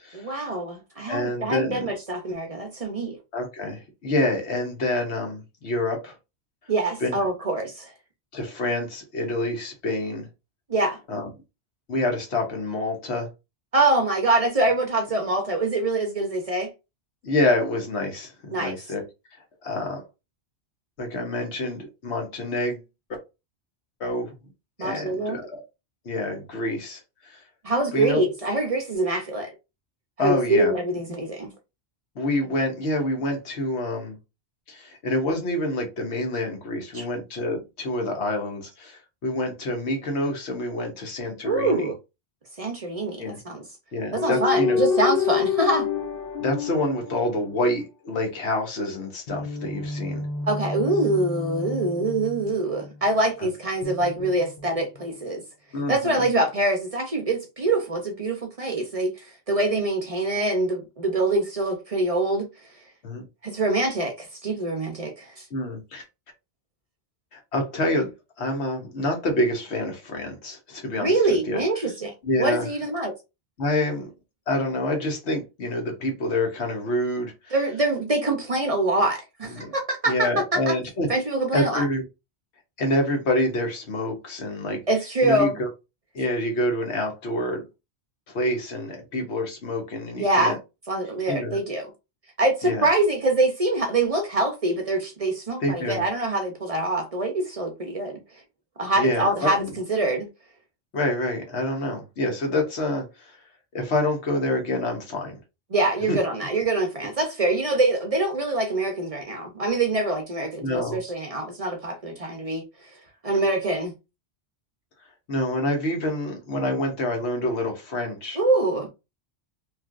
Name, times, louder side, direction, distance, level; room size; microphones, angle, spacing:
voice 1, 0.1-3.2 6.7-7.9 10.7-11.0 13.7-16.7 18.5-18.8 24.8-25.4 27.6-29.5 30.2-31.5 36.9-37.0 41.4-42.0 42.6-43.6 44.1-45.9 50.5-55.4 55.9-59.1 59.5-62.5 63.4-65.4 71.0-73.1 77.5-80.7 81.1-81.8 84.9-85.6 90.2-90.5 90.9-91.9 92.4-98.2 98.8-100.3 105.7-112.6 113.2-113.9 118.4-118.9, right 2 dB, 40° right, 0.6 m, -24 dB
voice 2, 1.1-1.9 3.3-6.1 7.0-7.1 8.3-10.3 11.1-11.3 11.9-13.3 17.2-19.0 19.6-20.0 21.0-22.8 24.0-24.3 24.8-25.6 26.0-27.4 27.9-28.2 30.2-30.7 32.1-34.2 34.7-41.9 43.2-43.4 43.9-44.9 46.4-50.2 53.4-53.5 55.7-56.3 63.0-63.2 65.5-66.0 67.3-68.1 68.4-71.6 72.2-72.7 73.6-74.1 74.5-77.5 79.5-79.7 80.1-81.1 81.5-82.0 82.8-84.8 85.2-85.7 86.1-87.7 88.3-90.6 91.3-91.6 92.6-92.9 95.6-96.1 99.0-99.7 100.9-103.3 103.7-105.4 106.1-106.2 110.6-111.0 115.3-118.4, left 1 dB, 85° left, 1.3 m, -27 dB
sound 1, 44.2-47.8 49.3-53.0 53.8-55.0, left 6 dB, 60° left, 0.9 m, -28 dB
3.1 x 2.6 x 2.4 m
omnidirectional pair, 1.1 m